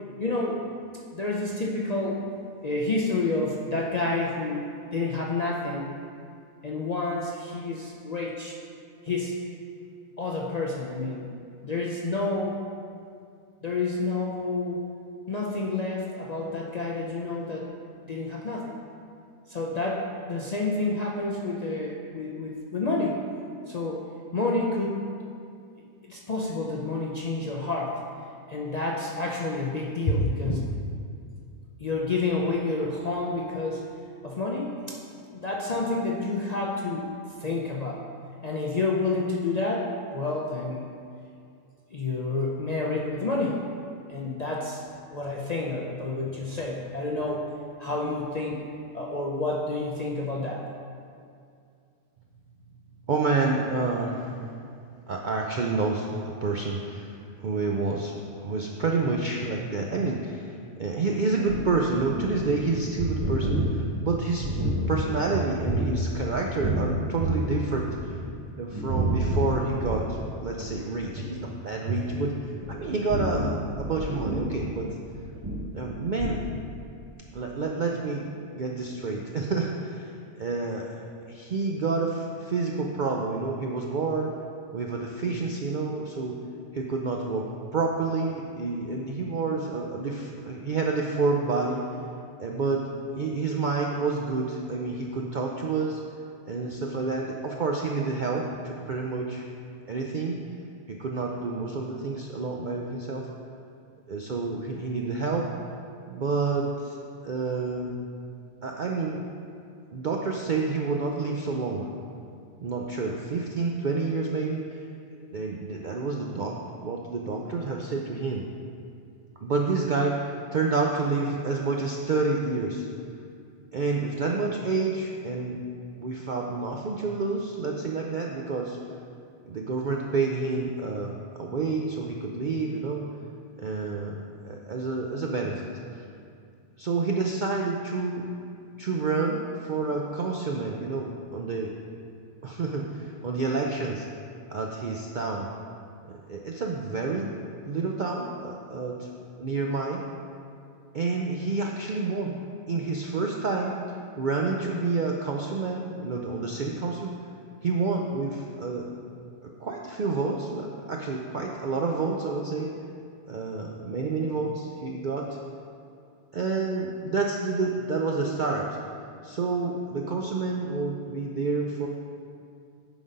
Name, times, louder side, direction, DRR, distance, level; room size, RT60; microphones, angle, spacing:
voice 1, 0.2-0.6 1.1-2.2 2.6-6.0 6.6-8.6 9.0-9.3 10.2-11.3 11.6-12.6 13.6-14.8 15.3-17.6 18.1-18.7 19.5-23.2 23.7-24.0 24.3-25.1 26.1-27.9 28.5-30.7 31.8-33.8 34.2-35.0 35.3-37.1 37.4-38.0 38.4-40.9 41.9-43.7 44.1-44.8 45.1-47.4 47.8-48.7 48.9-50.6, left 2 dB, 50° left, -2 dB, 0.5 m, -29 dB
voice 2, 53.1-54.5 55.1-64.5 64.9-68.2 68.6-74.9 75.7-76.5 77.3-81.0 81.3-84.3 84.7-86.4 86.7-87.4 87.7-91.8 92.4-92.9 93.1-96.0 96.5-99.4 99.9-100.4 100.9-103.3 104.1-105.4 106.1-107.0 107.2-108.0 108.6-109.2 109.9-111.9 112.6-114.6 115.3-118.4 119.4-122.9 123.7-125.6 126.0-128.8 129.5-133.1 133.6-134.2 134.4-136.1 136.8-138.3 138.8-141.7 142.4-144.1 144.5-145.5 146.3-147.3 147.6-149.1 149.4-150.0 150.9-152.4 152.7-153.8 154.2-157.2 157.6-158.9 159.4-162.7 163.3-165.4 166.3-168.7 169.2-171.9, right 3 dB, 60° right, 0 dB, 0.5 m, -29 dB
sound 1, 61.0-66.9 67.2-68.4 68.7-70.2 70.6-70.7 71.0-71.3 71.8-72.1 72.6-75.9 76.2-76.4, right 1 dB, 25° right, 1.1 m, -29 dB
9.3 x 4.0 x 5.2 m, 2.3 s
omnidirectional pair, 1.4 m